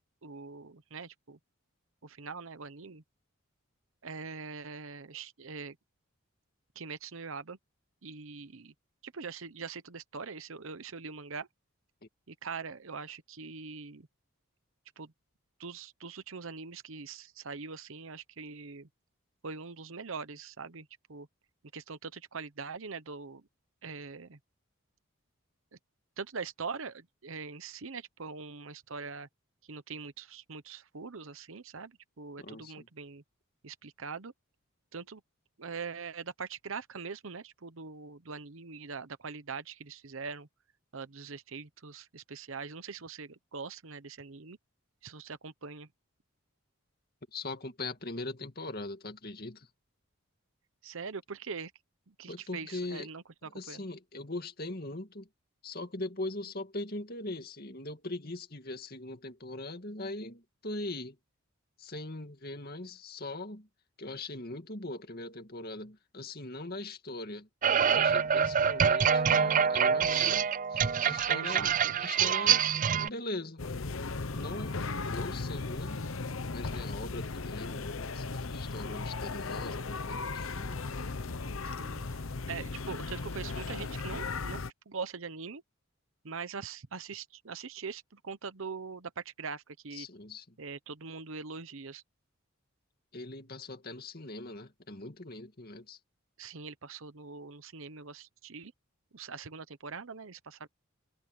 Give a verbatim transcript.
o, né, tipo, o final, né, o anime, é, é Kimetsu no Yaiba. E, tipo, eu já sei, já sei toda a história, isso eu, eu, isso eu li o mangá. E, cara, eu acho que, tipo, dos, dos últimos animes que saiu, assim, acho que foi um dos melhores, sabe? Tipo, em questão tanto de qualidade, né, do... é, tanto da história é, em si, né? Tipo, é uma história que não tem muitos, muitos furos, assim, sabe? Tipo, é Sim, tudo sim. muito bem explicado. Tanto é, da parte gráfica mesmo, né? Tipo, do, do anime, da, da qualidade que eles fizeram, ah, dos efeitos especiais. Eu não sei se você gosta, né, desse anime, se você acompanha. Eu só acompanhei a primeira temporada, tu acredita? Sério? Por quê? O que que Foi te fez é, porque, não continuar acompanhando? assim, eu gostei muito, só que depois eu só perdi o interesse. Me deu preguiça de ver a segunda temporada, aí tô aí, sem ver mais, só que eu achei muito boa a primeira temporada. Assim, não da história, eu achei principalmente da animação. A história, a história, beleza. Não, não sei, né? Mas não é obra-prima, essa história misteriosa, realmente. É, tipo, tanto que eu conheço muita gente que não, não tipo, gosta de anime, mas ass assiste, assiste esse por conta do, da parte gráfica, que Sim, sim. é, todo mundo elogia. Ele passou até no cinema, né? É muito lindo Kimetsu. Sim, ele passou no, no cinema, eu assisti. A segunda temporada, né? Eles passaram.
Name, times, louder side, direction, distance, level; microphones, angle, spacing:
voice 1, 0.2-1.4 2.0-3.0 4.0-5.8 6.7-7.6 8.0-8.7 9.0-11.5 12.3-14.1 15.0-15.1 15.6-18.9 19.4-21.3 21.7-23.4 23.8-24.4 26.2-29.3 29.6-33.2 33.6-34.3 34.9-35.2 35.6-40.5 40.9-44.6 45.0-45.9 50.8-51.7 52.1-53.8 71.3-72.0 81.6-82.2 82.5-85.6 86.2-90.1 90.6-92.0 96.4-98.7 99.1-100.7, right 5 dB, 70° right, 0.9 m, -42 dB
voice 2, 32.4-32.9 47.3-49.7 52.3-53.1 53.5-55.3 55.6-61.2 61.8-63.7 64.0-67.5 67.9-71.7 72.0-73.6 74.3-76.0 76.5-80.8 89.9-90.6 93.1-96.0, left 2 dB, 45° left, 2.2 m, -41 dB
sound 1, 67.6-73.1, right 7 dB, 35° right, 0.4 m, -26 dB
sound 2, 73.6-84.7, left 3 dB, 70° left, 0.9 m, -36 dB
head